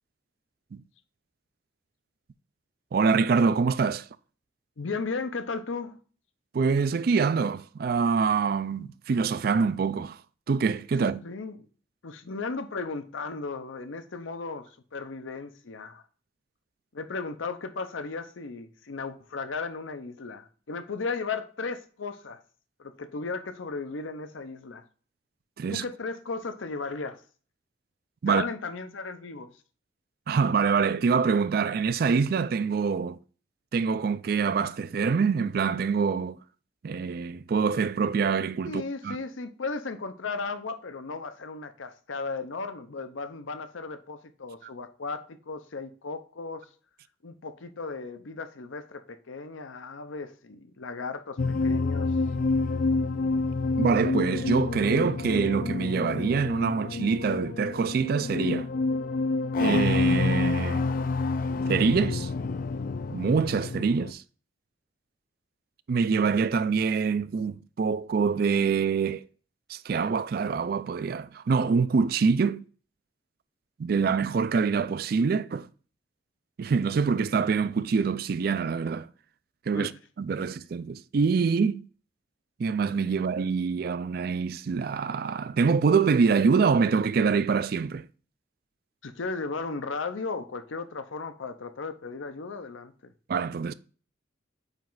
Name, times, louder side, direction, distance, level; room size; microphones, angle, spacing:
voice 1, 2.9-4.1 6.5-10.2 10.5-11.2 25.6-25.8 28.2-28.4 30.3-33.2 33.7-36.4 36.8-39.2 53.8-58.7 59.6-60.9 61.7-62.3 63.1-64.2 65.9-69.2 69.7-72.6 73.8-75.7 76.6-79.1 79.7-79.9 80.2-81.8 82.6-88.1 93.3-93.7, right 5 dB, 50° right, 0.3 m, -25 dB
voice 2, 4.8-6.0 11.2-11.6 12.0-16.0 16.9-22.4 22.8-24.8 25.7-27.2 28.3-29.5 38.7-46.6 47.2-52.1 79.7-79.9 89.0-93.1, left 4 dB, 85° left, 0.7 m, -35 dB
sound 1, 51.4-64.1, left 3 dB, 45° left, 0.3 m, -28 dB
8.9 x 3.2 x 3.9 m
head